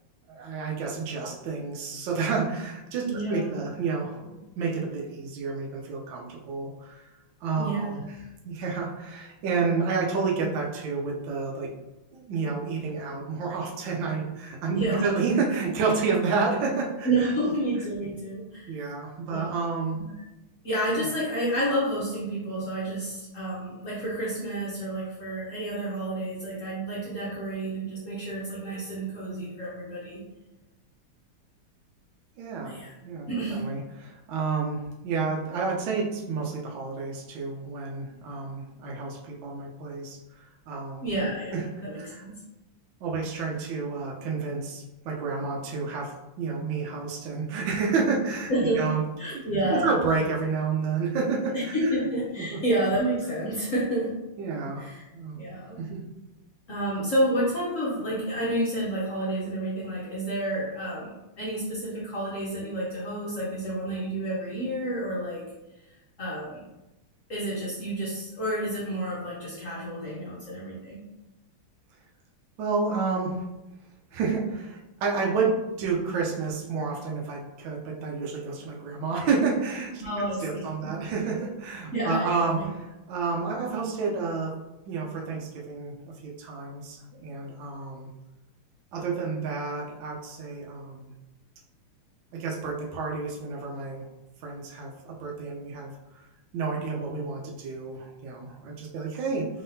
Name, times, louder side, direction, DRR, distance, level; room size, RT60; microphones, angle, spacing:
voice 1, 0.3-7.0 7.4-8.0 8.4-11.7 12.1-17.3 18.7-20.0 20.9-21.1 32.4-32.8 33.0-41.0 41.5-41.6 42.0-42.2 43.0-46.1 46.4-48.5 48.8-49.0 49.3-49.4 49.7-51.9 52.5-52.6 54.4-56.0 72.6-73.4 74.1-80.0 80.4-84.5 84.9-85.9 86.2-88.1 88.9-91.1 92.3-94.0 94.4-95.9 96.5-99.5, right 4 dB, 70° right, -2 dB, 1.3 m, -30 dB
voice 2, 3.1-3.5 7.6-8.0 14.7-15.3 17.0-18.8 19.3-19.6 19.9-20.1 20.6-30.2 32.6-32.9 33.3-33.6 41.0-42.3 48.5-48.8 49.2-49.9 51.5-54.1 54.8-55.0 55.4-55.8 56.7-65.4 66.2-66.6 67.3-71.0 80.0-80.9 81.9-82.7, right 1 dB, 55° left, -7 dB, 0.9 m, -30 dB
3.7 x 3.7 x 2.7 m, 1.0 s
omnidirectional pair, 2.4 m